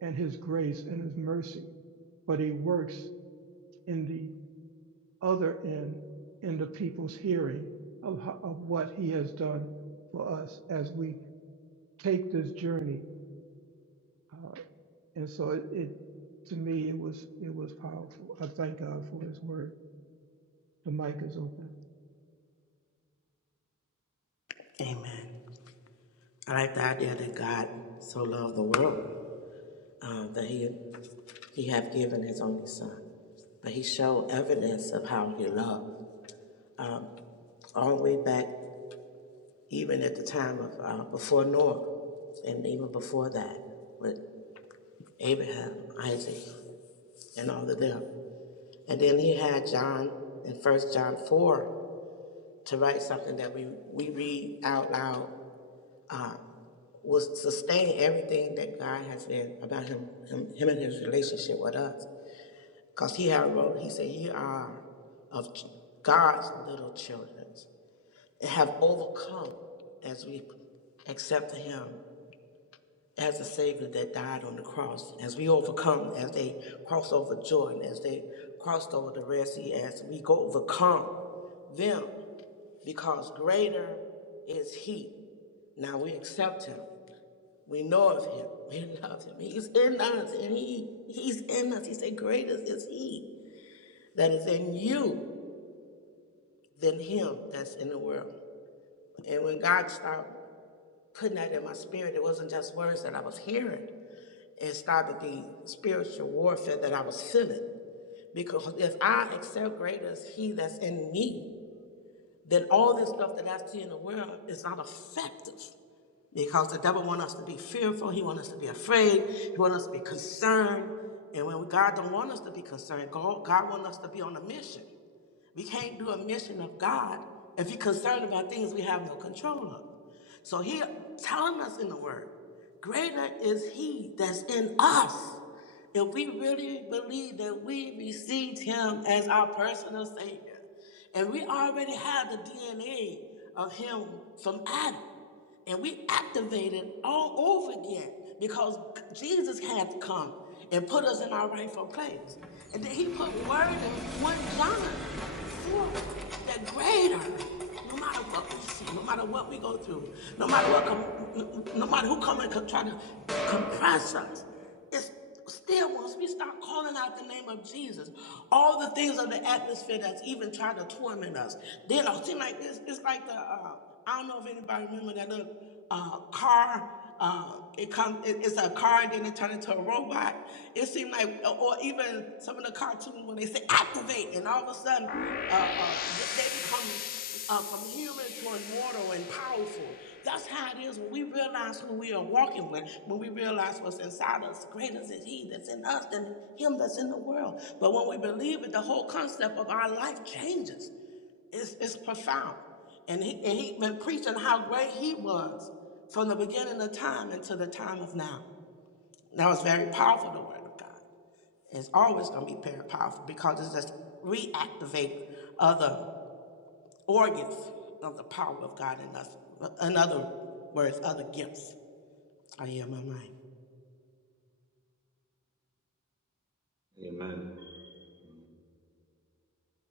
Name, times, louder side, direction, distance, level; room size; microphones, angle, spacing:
voice 1, 0.0-1.7 2.3-3.1 3.9-4.3 5.2-6.0 6.4-7.7 8.0-9.8 10.1-11.2 12.0-13.1 14.3-14.6 15.2-16.0 16.5-19.7 20.9-21.7, right 5 dB, 85° right, 0.4 m, -33 dB
voice 2, 24.8-25.3 26.5-27.7 28.0-29.0 30.0-30.8 31.5-33.0 33.6-35.8 36.8-37.1 37.7-38.5 39.7-41.8 42.4-43.6 44.0-44.2 45.2-46.5 47.3-48.0 48.9-50.1 50.4-51.6 52.7-55.3 56.1-56.4 57.0-61.9 62.3-62.4 63.0-64.8 65.3-65.6 66.0-67.4 68.4-69.5 70.0-70.4 71.1-72.0 73.2-81.1 81.7-82.1 82.8-84.0 84.5-85.1 85.8-86.8 87.7-93.2 94.1-95.2 96.8-98.3 99.1-100.4 101.1-103.8 104.6-107.6 108.3-111.4 112.5-115.7 116.3-120.9 121.3-124.8 125.6-127.2 127.6-129.8 130.5-130.9 131.2-132.2 132.8-135.3 135.9-140.6 140.9-143.2 143.5-145.0 145.7-148.1 148.4-148.8 149.1-150.3 150.7-152.2 152.7-155.1 155.6-156.0 156.5-157.4 157.8-163.1 163.5-164.3 164.9-165.1 165.5-173.8 174.1-175.5 175.9-176.8 177.2-185.1 185.5-187.0 187.5-196.3 196.6-200.9 201.5-202.6 203.1-205.6 206.1-208.4 209.3-210.9 211.7-213.9 214.2-216.0 217.1-217.5 218.0-219.3 219.6-220.3 220.7-221.5 222.6-223.3, left 5 dB, 85° left, 0.6 m, -30 dB
sound 1, 152.2-162.5 163.1-164.6, equal, ahead, 1.4 m, -38 dB
sound 2, 185.1-190.9, left 9 dB, 45° left, 0.4 m, -37 dB
voice 3, 227.0-228.5, right 1 dB, 20° right, 1.1 m, -43 dB
19.0 x 12.0 x 2.8 m
head